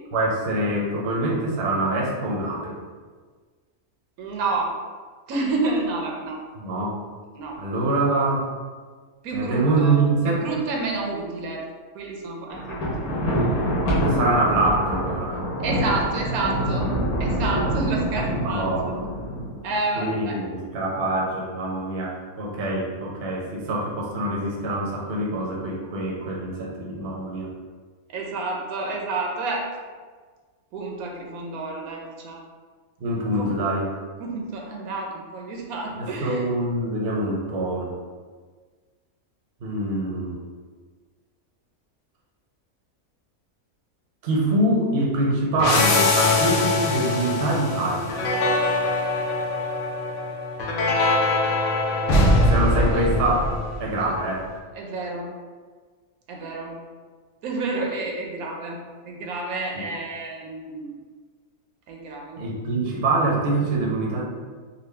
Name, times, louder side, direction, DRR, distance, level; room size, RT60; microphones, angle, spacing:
voice 1, 0.1-2.7 6.5-7.0 7.6-8.5 9.3-10.4 14.0-15.4 18.4-19.0 19.9-27.5 33.0-33.9 35.9-37.9 39.6-40.4 44.2-48.2 52.5-53.5 53.8-54.4 59.7-59.8 62.4-64.2, right 2 dB, 55° right, -3 dB, 0.8 m, -24 dB
voice 2, 4.2-4.7 5.3-6.4 7.3-7.6 9.2-10.0 10.3-11.6 11.9-13.6 15.6-16.9 17.2-18.7 19.6-20.3 28.1-29.6 30.7-32.4 33.4-33.5 34.2-36.5 52.9-53.1 54.0-54.2 54.8-55.3 56.3-56.8 57.4-58.8 59.0-60.9 61.9-62.4, right 3 dB, 80° right, 0 dB, 1.1 m, -29 dB
Thunder, 12.5-19.7, equal, 90° left, 1.4 m, -26 dB
sound 1, 45.6-54.1, left 2 dB, 65° left, 0.9 m, -22 dB
3.9 x 2.3 x 3.2 m, 1.5 s
omnidirectional pair, 1.5 m